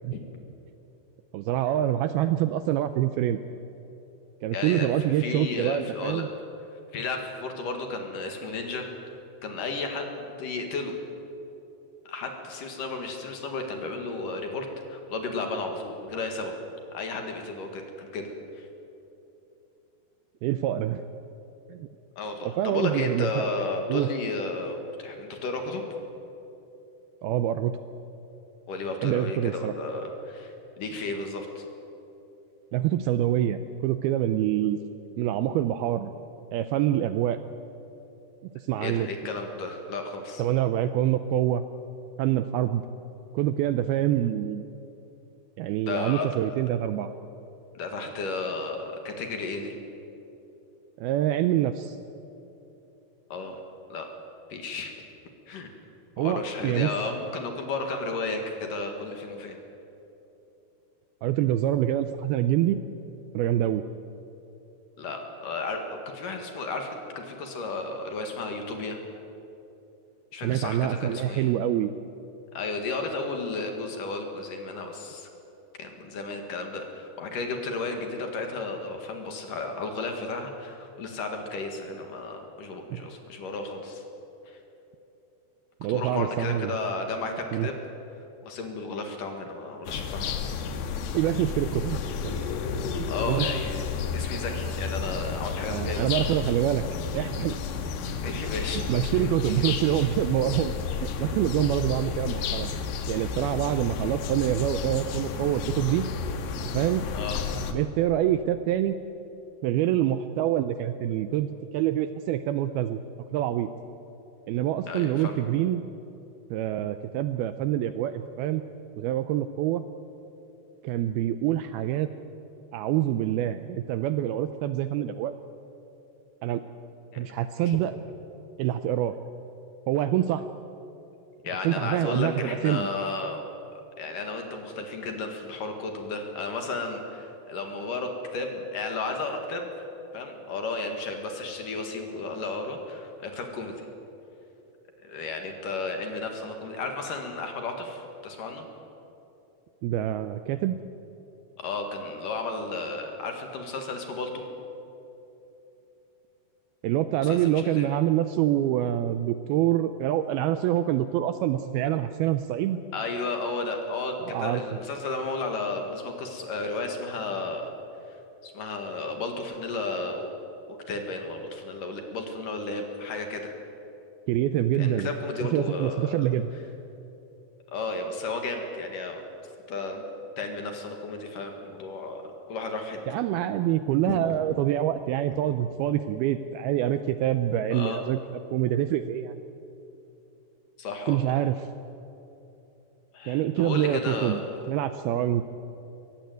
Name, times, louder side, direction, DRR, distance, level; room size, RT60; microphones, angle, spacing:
voice 1, 1.3-3.4 4.4-6.3 20.4-21.0 21.7-21.9 22.4-23.4 23.9-24.1 27.2-27.8 29.0-29.7 32.7-34.8 35.2-36.1 36.5-37.4 38.6-39.1 40.4-41.6 42.2-42.8 43.3-44.7 45.6-47.1 51.0-52.0 56.2-56.9 61.2-62.8 63.3-63.8 70.4-71.9 82.9-83.0 85.8-86.7 87.5-87.7 91.1-92.5 93.3-93.5 95.7-96.8 97.1-97.6 98.9-100.7 101.2-102.7 103.1-106.1 106.7-107.1 107.7-109.0 109.6-113.0 113.3-113.7 114.5-115.8 116.5-118.6 119.0-119.8 120.8-122.1 122.7-125.3 126.4-126.6 127.2-127.9 128.6-129.2 129.9-130.5 131.6-132.9 149.8-150.8 156.8-162.8 164.2-164.6 174.3-175.1 175.4-176.5 183.1-188.2 188.5-189.4 191.1-191.7 193.3-194.4 194.7-195.4, right 12 dB, 80° right, 10 dB, 2.3 m, -26 dB
voice 2, 4.5-4.9 5.2-6.2 6.9-11.0 12.1-16.5 16.9-18.2 18.6-18.7 22.2-25.8 28.7-31.6 38.8-40.4 45.9-46.3 47.8-49.7 53.3-53.6 53.9-54.1 54.5-55.0 55.5-55.7 56.2-59.6 65.0-69.0 70.3-71.5 72.5-75.3 75.8-84.0 84.5-84.6 85.9-87.8 88.4-90.3 93.1-93.9 94.1-96.2 98.2-98.8 107.1-107.4 114.9-115.3 127.1-127.2 127.7-127.8 131.4-133.5 134.0-139.7 140.1-143.9 145.0-148.6 151.6-154.4 157.2-157.9 162.9-167.7 168.4-170.3 170.7-173.5 174.7-176.3 177.7-179.2 179.7-180.0 180.4-182.2 182.5-183.0 184.1-184.2 187.7-188.0 190.8-191.4 193.1-194.5, left 3 dB, 55° left, 4 dB, 3.1 m, -33 dB
sound 1, 89.9-107.7, left 6 dB, 80° left, 3.4 m, -32 dB
23.5 x 16.5 x 9.2 m, 3.0 s
omnidirectional pair, 4.9 m